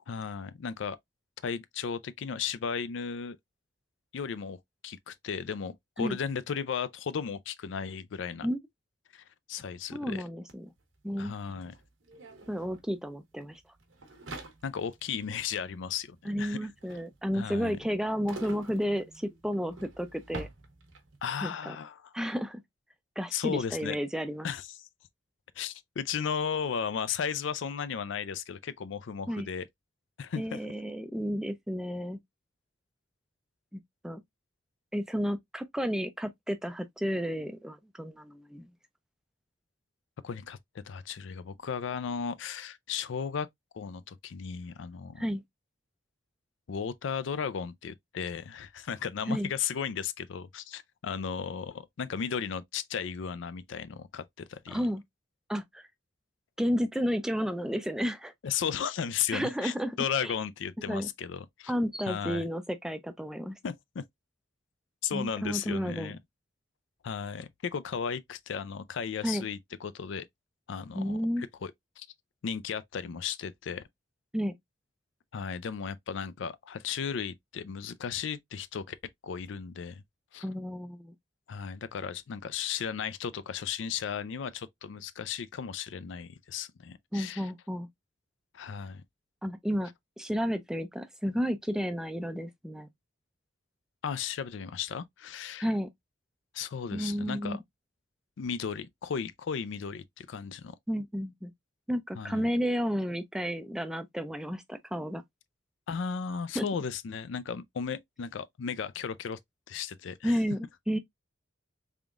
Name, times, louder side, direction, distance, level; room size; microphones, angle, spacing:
voice 1, 0.1-1.0 1.4-3.4 4.1-4.6 4.8-8.5 9.1-10.2 11.2-11.7 14.6-16.7 17.3-17.8 21.2-22.1 23.3-24.0 24.4-24.9 25.6-29.7 30.2-30.7 40.2-43.5 43.7-45.2 46.7-54.9 58.4-61.7 62.1-62.5 63.6-64.0 65.0-66.2 67.0-70.3 70.7-72.1 72.4-73.9 75.3-79.0 79.2-80.0 80.3-80.5 81.5-87.5 88.5-89.0 94.0-95.7 96.5-97.6 98.4-100.7 102.2-102.5 105.9-109.4 109.7-110.4, left 7 dB, 75° left, 0.4 m, -35 dB
voice 2, 9.9-10.7 11.0-11.3 12.5-13.6 16.2-20.5 21.4-21.8 22.1-22.6 23.2-24.5 29.3-29.5 30.4-32.2 33.7-34.2 34.9-38.7 45.2-45.4 49.3-49.5 54.7-55.0 55.5-55.9 56.6-58.3 59.3-60.3 60.9-61.1 61.7-63.6 65.1-66.1 69.2-69.5 70.9-71.5 74.3-74.5 80.4-81.1 87.1-87.9 89.4-89.9 90.2-92.9 95.6-95.9 96.9-97.6 100.9-101.5 101.9-105.2 106.6-106.7 110.2-111.0, equal, 5° right, 0.3 m, -32 dB
sound 1, 10.5-10.6 10.8-21.2, right 2 dB, 80° right, 1.0 m, -48 dB
3.6 x 3.4 x 2.4 m
head